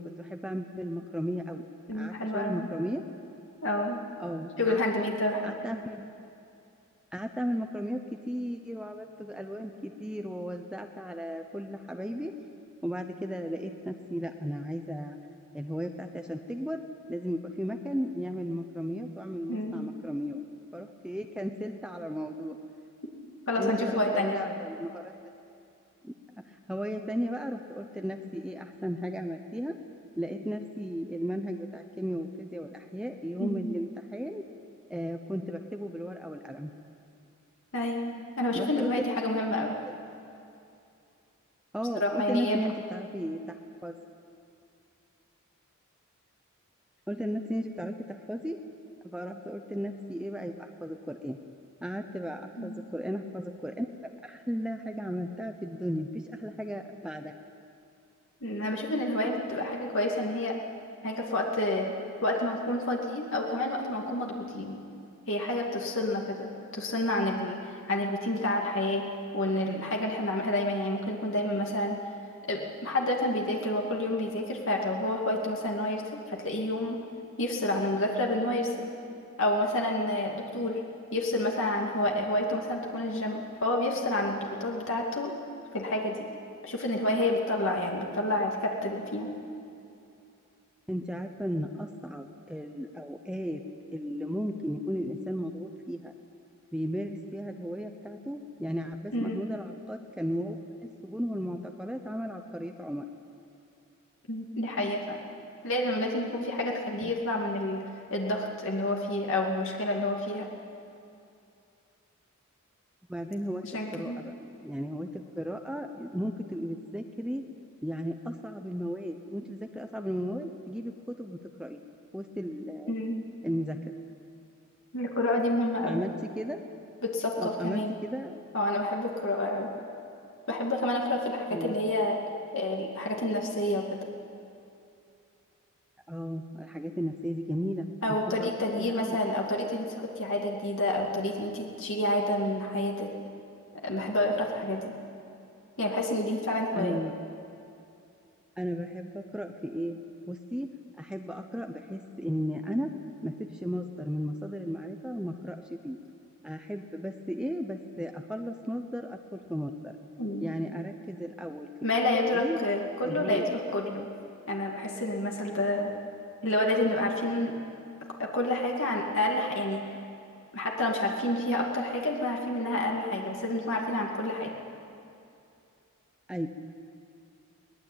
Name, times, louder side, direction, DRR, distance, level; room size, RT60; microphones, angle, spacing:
voice 1, 0.0-1.7 1.9-3.0 4.2-4.8 5.4-6.1 7.1-8.0 8.3-12.3 12.8-15.2 15.5-16.8 17.1-20.4 20.7-22.6 23.6-25.1 26.0-26.1 26.7-29.8 30.2-34.4 34.9-36.7 38.5-38.9 39.9-40.0 41.7-43.6 43.8-43.9 47.1-48.6 49.0-51.4 51.8-57.3 90.9-93.6 93.9-96.1 96.7-103.1 107.0-107.1 113.1-113.7 113.9-117.4 117.8-121.8 122.1-122.9 123.4-123.9 125.8-126.1 126.4-126.6 127.4-128.4 131.5-131.8 136.1-138.5 138.8-139.2 146.7-147.1 148.6-150.0 150.3-150.7 151.0-152.9 153.2-155.6 155.8-156.0 156.4-160.0 160.4-161.7 162.3-162.6 163.0-163.5 176.3-176.5, equal, 5° right, 4 dB, 0.9 m, -35 dB
voice 2, 1.9-2.7 3.6-4.0 4.6-5.5 19.5-19.9 23.5-24.5 33.4-33.8 37.7-39.8 41.9-42.6 52.6-52.8 58.4-60.6 61.0-61.9 62.2-64.8 65.3-69.1 69.3-72.0 72.5-77.0 77.4-78.9 79.4-80.8 81.1-85.3 85.7-86.3 86.6-89.3 99.1-99.5 104.3-105.2 105.6-110.5 113.7-114.2 122.9-123.2 124.9-126.0 127.0-128.0 128.5-129.7 130.5-132.2 132.5-134.0 138.0-143.1 143.8-145.0 145.8-147.0 160.2-160.5 161.8-164.1 164.5-165.9 166.4-167.5 168.2-169.9 170.5-174.5, left 1 dB, 65° left, 0 dB, 2.6 m, -29 dB
22.5 x 19.5 x 8.8 m, 2.6 s
head